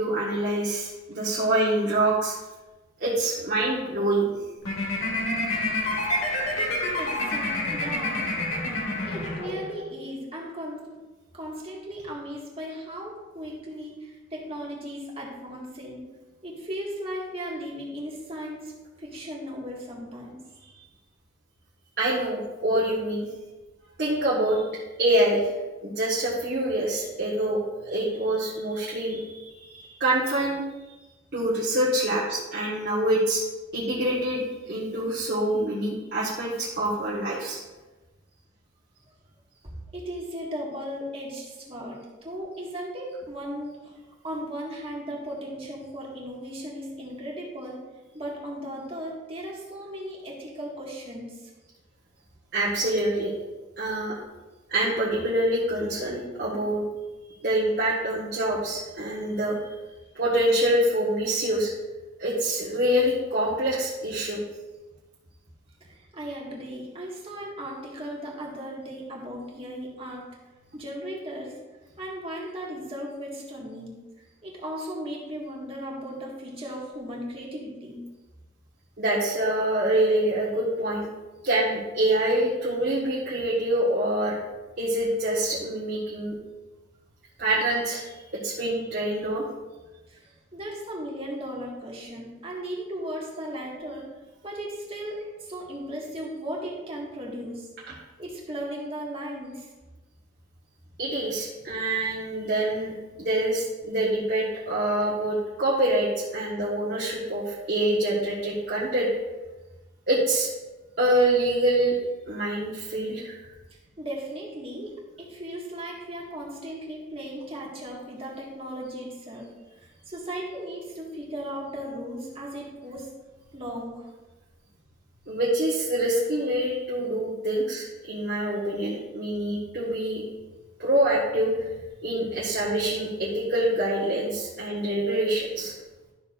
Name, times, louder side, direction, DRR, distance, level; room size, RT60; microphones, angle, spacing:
voice 1, 0.0-2.4 3.0-4.3 22.0-23.2 24.0-24.6 25.0-25.4 25.8-30.9 31.3-33.4 33.7-37.6 52.5-53.3 53.8-54.2 54.7-56.8 57.4-59.6 60.1-61.7 62.2-64.4 79.0-81.1 81.4-84.4 84.8-86.4 87.4-89.4 101.0-109.1 110.1-110.5 111.0-112.0 112.3-113.3 125.3-130.2 130.8-131.5 132.0-135.7, right 1 dB, 55° right, -7 dB, 1.6 m, -25 dB
sound 1, 4.6-9.9, left 1 dB, 90° left, 2.2 m, -28 dB
voice 2, 7.0-8.3 9.0-11.0 11.3-16.1 16.4-18.7 19.0-20.5 39.6-44.0 44.2-47.8 48.1-51.4 65.8-70.3 70.7-71.6 72.0-73.9 74.4-78.0 90.1-94.1 94.4-97.7 98.2-99.7 113.7-119.5 119.8-123.1 123.5-124.1, equal, 30° right, -3 dB, 1.9 m, -36 dB
12.0 x 6.7 x 2.6 m, 1.2 s
head